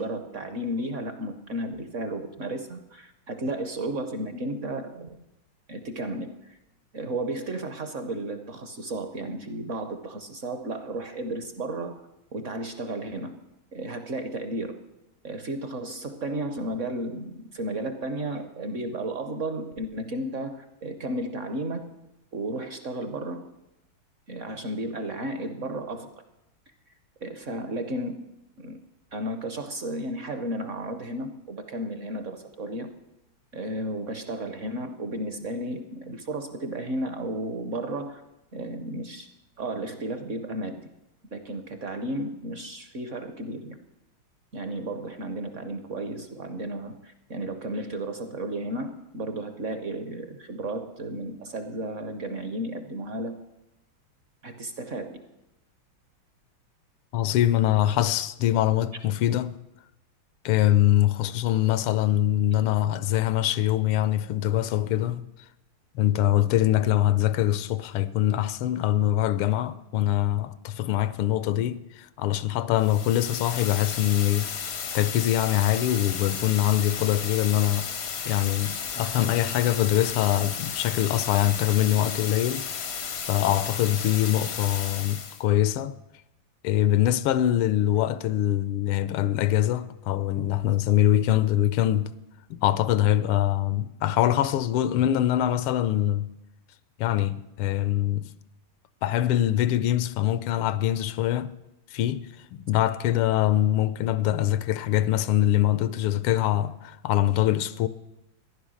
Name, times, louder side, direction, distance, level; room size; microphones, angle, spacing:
voice 1, 0.0-5.2 5.7-6.6 6.9-13.4 13.7-14.8 15.2-21.9 22.3-23.5 24.3-26.1 27.2-28.3 28.6-28.8 29.1-32.9 33.5-38.2 38.5-39.3 39.6-40.9 41.2-43.8 44.5-53.4 54.4-55.3, right 1 dB, 55° right, 0.9 m, -33 dB
voice 2, 57.1-59.6 60.4-65.3 66.0-74.5 74.9-77.9 78.2-82.7 83.3-86.0 86.6-92.1 92.6-96.3 97.0-98.3 99.0-101.6 101.9-102.3 102.7-107.9, left 12 dB, 90° left, 1.6 m, -23 dB
sound 1, 72.8-85.4, left 6 dB, 65° left, 0.6 m, -33 dB
14.0 x 11.0 x 6.4 m
omnidirectional pair, 2.3 m